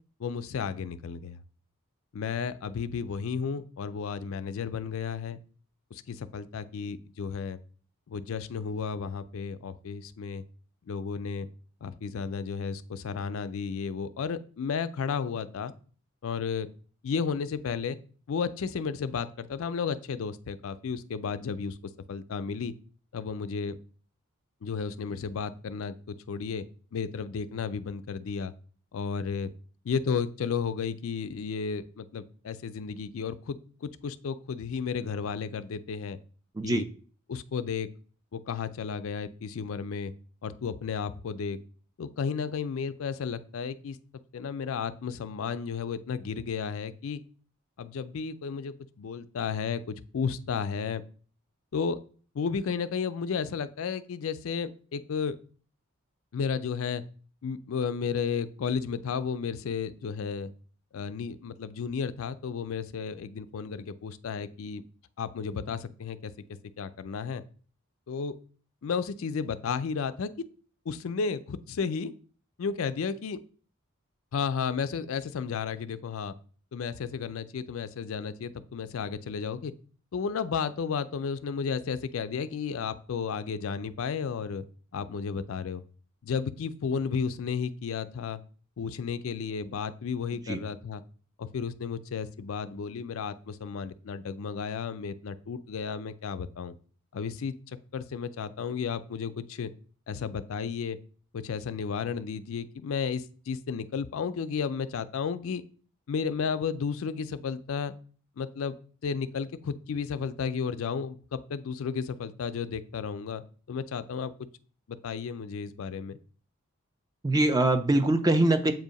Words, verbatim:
वो मुझसे आगे निकल गया। मैं अभी भी वही हूँ और वो आज मैनेजर बन गया है। उसकी सफलता की जो है वो जश्न हुआ वहाँ पे ऑफ़िस में, लोगों ने काफ़ी ज़्यादा जो है इसको सराहना दी ये वो और मैं खड़ा हुआ था और ये होने से पहले वो अच्छे से मेरे से बात करता था, हम लोग अच्छे दोस्त थे काफ़ी। उसके बाद जब ये उसको सफलता मिली, तब वो मुझे जो है उसने मेरे से बात करना तो छोड़िए, मेरी तरफ देखना भी बंद कर दिया। और ये तो चलो हो गई कि ये मतलब ऐसे ज़िंदगी की और खुद कुछ-कुछ तो खुद ही मेरे घरवाले कर देते हैं जी। कि उसको देख, वो कहाँ चला गया इतनी सी उम्र में और तू अपने आप को देख। तो कहीं न कहीं मेरे को ऐसा लगता है कि इस सब से ना मेरा आत्मसम्मान जो है वो इतना गिर गया है कि अब जब भी कोई मुझे कुछ बोलता है, कुछ पूछता है, तो वो भी कहीं न कहीं अब मुझे ऐसा लगता है कि जैसे एक मेरा जो है उम, अ, मेरे कॉलेज में था वो मेरे से जो है अ, नी मतलब जूनियर था, तो वो मेरे से एक दिन फ़ोन करके पूछता है कि आप मुझे बता सकते हैं कैसे-कैसे क्या करना है? तो मैं उसे चीज़ें बता ही रहा था कि उसने खुद से ही यूँ कह दिया कि हाँ, हाँ, मैं उसे ऐसे समझा रहा कि देखो हाँ, तुम्हें ऐसे-ऐसे करना चाहिए, तुम्हें ऐसे-ऐसे जाना चाहिए, तब तुम ऐसे आगे चले जाओगे। तो वो ना बातों-बातों में उसने मुझे ऐसे-ऐसे कह दिया कि आप तो आगे जा नहीं पाए और आप मुझे बता रहे हो। जबकि फ़ोन भी उसने ही किया था पूछने के लिए, बात भी वही कर जी। रहा था और फिर उसने मुझसे ऐसी बात बोली, मेरा आत्मसम्मान इतना डगमगाया, मैं इतना टूट गया, मैं क्या बताऊँ। अब इसी चक्कर से मैं चाहता हूँ कि आप मुझे कुछ ऐसा बताइए, कुछ ऐसा निवारण दीजिए कि मैं इस चीज़ से निकल पाऊँ, क्योंकि अब मैं चाहता हूँ कि मेरे मैं अब दूसरों की सफलता मतलब से निकल के खुद की भी सफलता की ओर जाऊँ। कब तक दूसरों की सफलता जो देखता रहूँगा? तो मैं चाहता हूँ आप कुछ बताइए मुझे इस बारे में। जी अ, बिल्कुल कहीं न कहीं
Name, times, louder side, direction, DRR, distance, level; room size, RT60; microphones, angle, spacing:
voice 1, 0.2-1.4 2.1-5.4 5.9-7.6 8.1-10.4 10.9-11.5 11.8-15.7 16.2-16.7 17.0-18.0 18.3-21.8 22.1-22.7 23.1-23.8 24.6-26.6 26.9-28.5 28.9-29.5 29.8-36.2 36.6-36.8 37.3-37.9 38.3-40.1 40.4-41.6 42.0-44.0 44.3-47.2 47.8-51.0 51.7-52.0 52.3-55.4 56.3-57.0 57.4-60.5 60.9-64.8 65.2-66.3 66.8-67.4 68.1-68.3 68.8-70.3 70.9-72.1 72.6-73.4 74.3-76.3 76.7-79.7 80.1-84.6 84.9-85.8 86.2-88.4 88.8-91.0 91.4-96.8 97.1-97.5 97.9-99.7 100.1-101.0 101.3-105.6 106.1-107.9 108.4-108.7 109.0-114.3 114.9-116.2, left 6 dB, 65° left, 12 dB, 0.4 m, -33 dB
voice 2, 117.2-118.7, right 2 dB, 15° right, 9 dB, 0.5 m, -23 dB
7.6 x 2.7 x 5.1 m, 0.41 s
head